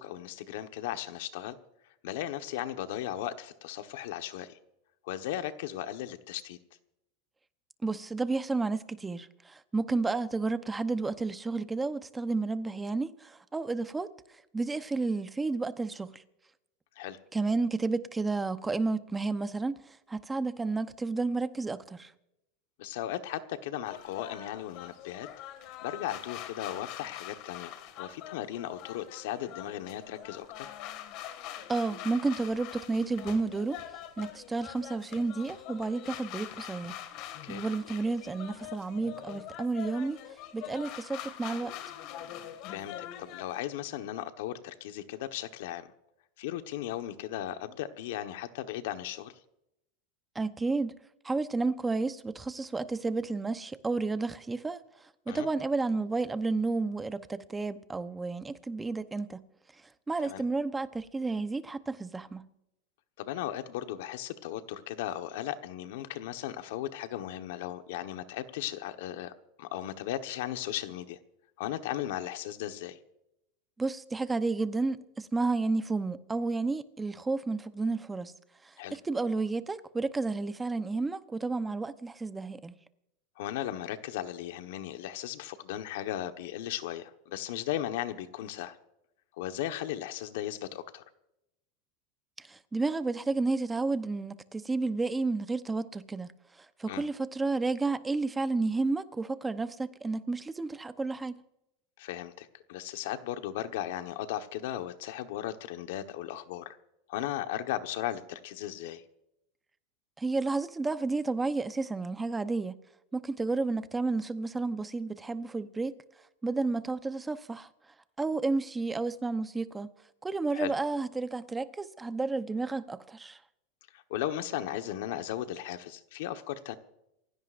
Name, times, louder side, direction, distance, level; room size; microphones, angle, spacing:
voice 1, 0.0-1.6 2.0-4.6 5.0-6.6 17.0-17.2 22.8-25.3 25.8-30.7 37.4-37.6 42.7-45.9 46.4-49.3 55.3-55.5 60.2-60.4 63.2-69.3 69.6-71.2 71.6-73.0 78.8-79.0 83.4-88.8 89.4-91.0 96.9-97.0 102.0-106.8 107.1-109.0 120.5-120.7 123.9-126.8, left 12 dB, 75° left, 1.2 m, -36 dB
voice 2, 7.8-14.1 14.5-16.2 17.3-22.1 31.7-33.8 34.2-36.9 37.5-40.2 40.5-41.7 50.3-51.0 51.2-54.8 55.3-59.4 60.1-62.4 73.8-78.3 78.9-82.7 92.4-96.3 96.8-101.4 110.2-112.8 113.1-115.9 116.4-117.7 118.2-119.9 120.2-123.4, right 3 dB, 10° right, 0.8 m, -31 dB
sound 1, 23.8-43.6, left 11 dB, 50° left, 2.0 m, -44 dB
28.0 x 16.5 x 2.6 m
supercardioid pair, 145°, 0 cm